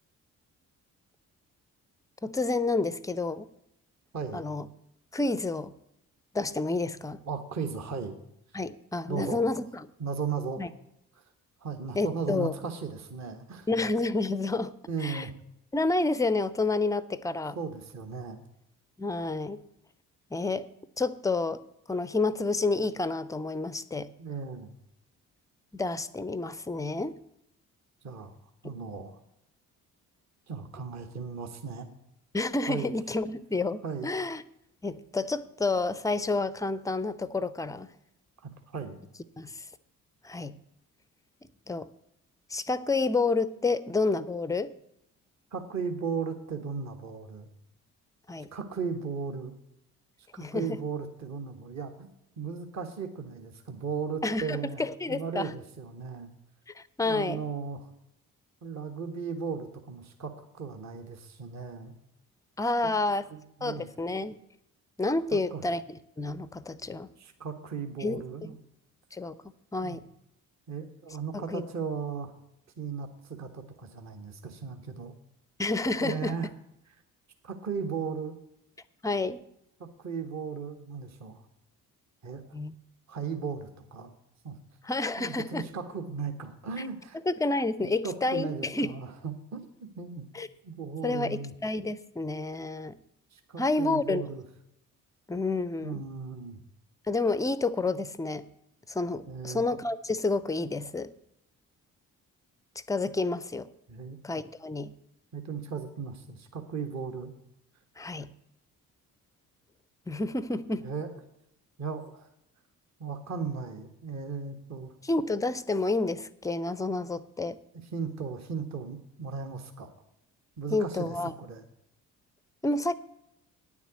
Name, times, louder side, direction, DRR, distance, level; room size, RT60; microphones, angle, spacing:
voice 1, 2.2-3.5 4.3-4.7 5.1-5.7 6.3-7.2 8.5-9.9 10.6-10.7 11.9-12.5 13.7-14.7 15.0-15.3 15.7-17.6 19.0-19.6 20.3-20.7 21.0-21.6 21.9-24.1 25.7-27.1 28.6-28.7 32.3-34.4 34.8-37.9 39.4-39.6 40.2-40.5 41.7-41.9 42.5-44.7 48.3-48.5 50.4-50.8 54.2-55.5 56.8-57.4 62.6-63.3 63.6-64.4 65.0-65.8 66.2-67.1 68.0-68.2 68.5-68.6 69.1-69.4 69.7-70.0 71.3-71.6 75.6-76.3 79.0-79.4 82.5-82.7 84.8-85.7 87.3-88.9 90.3-90.5 91.0-93.0 93.6-94.2 95.3-96.0 97.1-98.4 98.9-101.1 102.9-103.7 104.2-104.9 108.0-108.3 110.1-110.9 115.0-117.6 120.7-121.3 122.6-122.9, left 3 dB, 10° left, 17 dB, 0.5 m, -29 dB
voice 2, 4.1-4.4 7.3-8.1 9.1-9.4 10.0-10.7 11.6-13.7 14.9-15.3 17.5-18.4 24.2-24.7 28.0-28.3 28.6-29.2 30.5-31.9 32.7-32.9 33.8-34.1 38.4-39.0 45.5-47.5 48.5-49.5 50.3-52.1 52.4-54.8 55.1-56.3 57.0-57.9 58.6-61.9 63.3-63.9 65.3-65.6 67.2-68.6 69.8-70.0 70.7-72.3 72.8-75.1 76.0-76.5 77.4-78.4 80.0-81.4 82.2-82.6 83.1-84.1 84.4-84.6 85.2-87.2 87.8-90.3 90.6-91.5 93.3-94.4 95.8-96.6 99.2-99.7 103.9-104.2 105.3-107.3 110.8-111.1 111.8-112.3 113.0-114.9 117.7-119.9 120.6-121.6, right 5 dB, 35° right, 6 dB, 1.4 m, -36 dB
9.7 x 7.2 x 8.1 m, 0.80 s
figure-of-eight pair, 45°, 45 cm